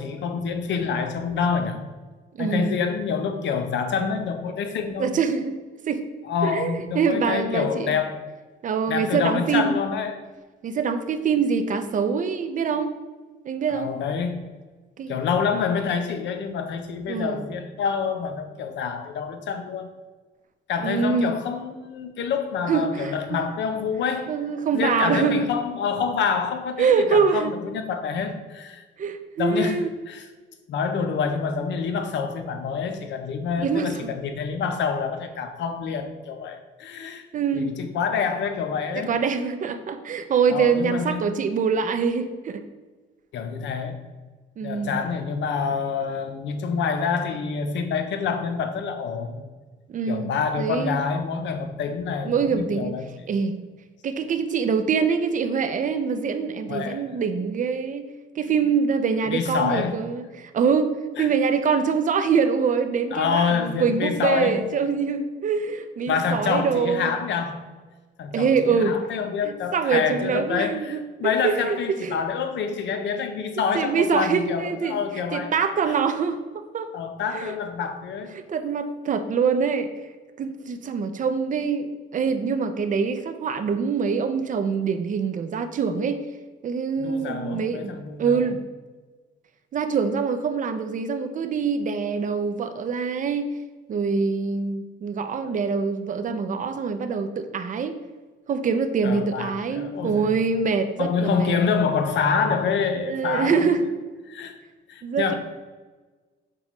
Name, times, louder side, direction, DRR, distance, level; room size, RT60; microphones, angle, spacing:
voice 1, 0.0-1.8 2.4-5.2 6.3-8.2 8.9-10.2 13.7-14.4 15.1-19.9 20.7-24.4 24.7-28.8 29.4-30.3 30.7-37.3 37.5-39.1 40.5-41.3 43.3-44.0 44.6-49.4 50.1-53.1 56.7-57.2 59.3-60.0 61.2-61.3 63.1-64.7 66.1-67.6 68.2-75.5 75.9-76.0 76.9-78.3 87.0-88.4 99.0-100.3 101.0-103.7 104.3-104.5 104.9-105.4, left 6 dB, 65° left, 7 dB, 0.5 m, -27 dB
voice 2, 2.3-2.8 5.0-5.6 5.9-6.0 6.4-8.0 8.6-9.8 10.6-12.9 13.4-14.0 15.0-15.2 17.1-17.4 20.8-21.4 22.7-23.4 24.3-25.5 26.8-27.5 29.0-29.9 33.6-34.1 37.3-37.7 39.0-42.6 44.6-45.0 49.9-50.3 50.6-51.0 52.2-52.9 53.3-53.6 54.0-58.1 58.4-67.1 68.3-69.0 69.4-72.2 73.7-75.0 75.3-76.9 77.3-77.5 78.3-79.9 80.4-86.2 86.6-87.9 88.2-88.6 89.7-93.5 93.9-97.9 98.5-101.6 103.0-103.8 105.0-105.3, right 5 dB, 40° right, 9 dB, 0.4 m, -24 dB
5.6 x 2.2 x 3.0 m, 1.3 s
cardioid pair, 90°, 20 cm